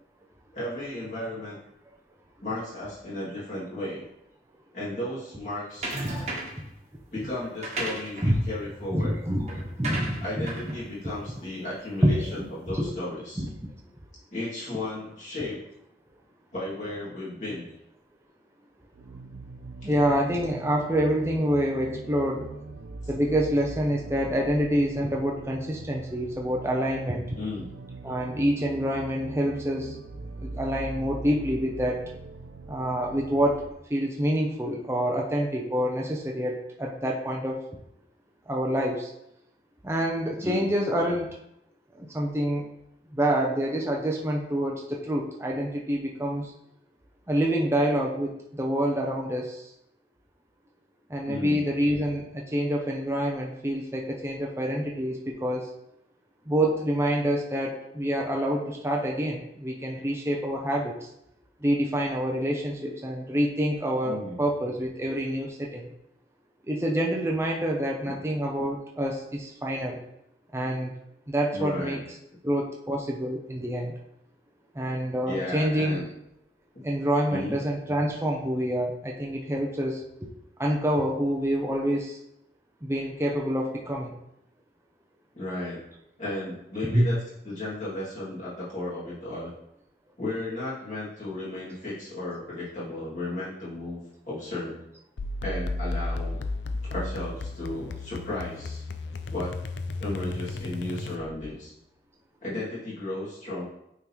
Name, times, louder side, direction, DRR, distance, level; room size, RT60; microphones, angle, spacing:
voice 1, 0.5-1.6 2.4-4.0 4.7-5.9 7.1-9.1 10.2-13.4 14.3-15.6 16.5-17.7 19.8-19.9 27.3-27.7 40.4-40.7 51.3-51.6 54.7-54.9 64.0-64.4 68.0-68.2 71.5-72.0 75.3-76.1 77.3-77.6 85.4-85.8 86.2-87.2 87.4-89.5 90.2-94.8 95.4-96.4 96.9-98.8 99.3-99.5 100.0-101.7 102.4-103.7, left 2 dB, 45° left, -9 dB, 2.3 m, -34 dB
sound 1, 5.8-6.7 7.4-12.1, right 2 dB, 40° right, 1.2 m, -36 dB
voice 2, 8.9-10.3 12.0-12.3 12.7-12.9 13.4-13.5 19.8-22.5 23.1-27.2 28.0-30.0 30.4-32.0 32.7-33.6 33.9-37.6 38.5-39.1 39.8-41.4 42.0-42.6 43.1-46.5 47.3-49.6 51.1-55.7 56.5-61.0 61.6-65.9 66.7-70.0 70.5-70.9 71.3-72.0 72.4-73.9 74.7-76.0 76.8-80.0 80.6-82.2 82.8-84.1 86.9-87.1, equal, 15° right, -1 dB, 0.6 m, -27 dB
sound 2, 18.9-33.7, right 3 dB, 80° right, 0.5 m, -41 dB
sound 3, 95.2-101.5, left 2 dB, 85° left, 0.5 m, -34 dB
8.8 x 3.8 x 3.1 m, 0.81 s
head